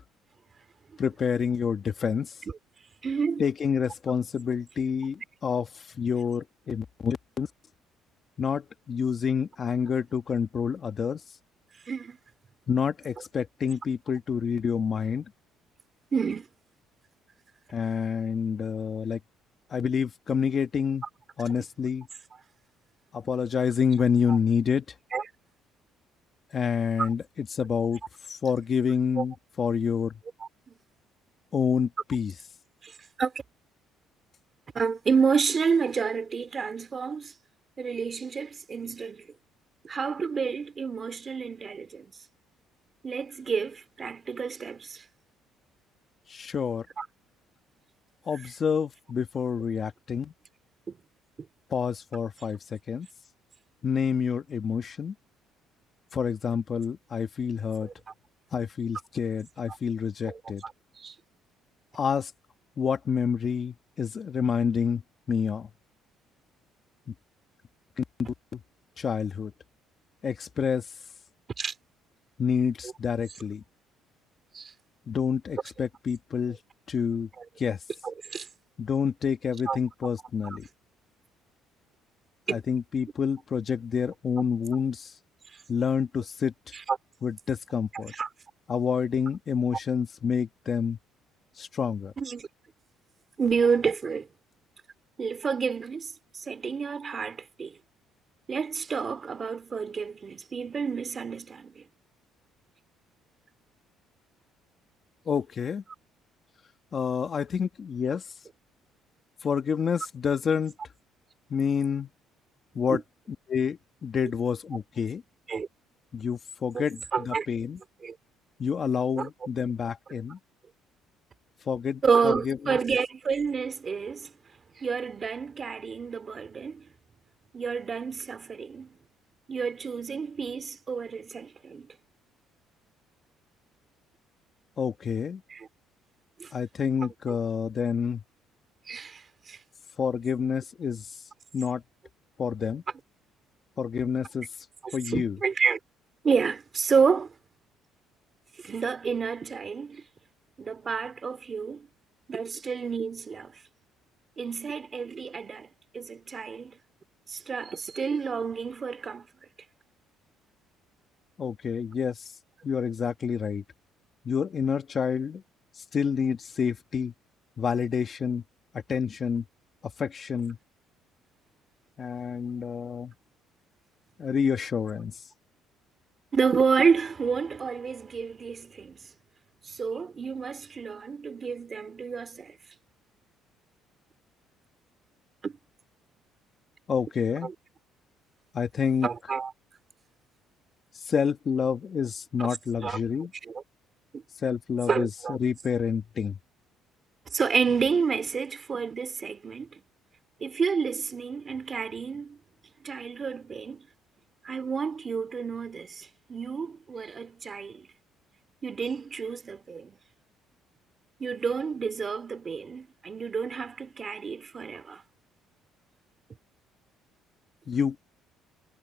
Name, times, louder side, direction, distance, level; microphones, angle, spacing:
voice 1, 1.0-2.4 3.4-7.5 8.4-11.2 12.7-15.3 17.7-19.2 19.7-21.0 21.4-22.1 23.1-24.8 26.5-28.0 28.3-30.1 31.5-32.3 46.3-46.9 48.3-50.3 51.7-53.1 53.8-55.1 56.1-57.9 58.5-60.6 61.9-62.3 62.8-65.0 65.3-65.7 68.0-68.6 69.0-69.5 70.2-70.9 72.4-73.6 75.1-76.6 76.9-77.3 77.6-77.8 78.8-80.7 82.5-85.1 85.7-86.5 87.2-88.1 88.7-91.0 91.6-92.1 105.3-105.8 106.9-108.3 109.4-110.7 111.5-112.1 112.7-113.0 113.5-115.2 116.1-117.8 118.6-120.4 121.7-122.8 134.8-135.4 136.5-138.2 140.0-141.2 141.5-141.8 142.4-142.8 143.8-144.5 144.9-145.4 161.4-162.3 162.6-163.6 164.3-165.4 165.8-167.1 167.6-168.4 168.7-169.4 169.8-170.6 172.0-173.1 174.2-175.2 186.9-187.5 188.5-189.1 190.9-193.3 194.4-196.4 217.7-218.1, left 6 dB, 35° left, 1.7 m, -28 dB
voice 2, 3.0-3.4 11.9-12.2 16.1-16.5 25.1-25.2 27.0-27.1 29.2-29.3 30.7-30.8 32.8-33.3 34.7-37.3 37.8-39.3 39.8-42.1 43.0-45.0 47.0-47.1 50.9-51.0 57.8-57.9 60.3-60.7 61.0-61.2 71.6-71.7 74.5-74.7 78.0-78.5 79.7-79.8 82.5-82.6 86.9-87.0 88.1-88.3 92.2-92.5 93.4-94.3 95.2-97.7 98.5-101.8 112.9-113.0 115.5-115.7 116.7-116.8 117.1-117.5 118.0-118.2 119.2-119.3 122.0-124.3 124.8-126.9 127.5-128.9 129.5-131.9 135.5-135.7 136.4-136.5 138.9-139.6 144.8-145.8 146.2-147.3 148.6-150.0 150.6-151.9 152.3-153.5 154.4-155.7 155.9-156.8 157.3-159.3 176.3-179.0 179.7-182.6 185.4-185.5 187.4-187.5 189.0-189.5 192.8-193.0 193.5-193.6 194.1-194.2 194.9-195.4 197.3-199.8 200.4-202.4 202.8-203.8 204.4-207.9 208.6-210.0 211.2-215.0, right 5 dB, 30° right, 3.5 m, -29 dB
cardioid pair, 125°, 0 cm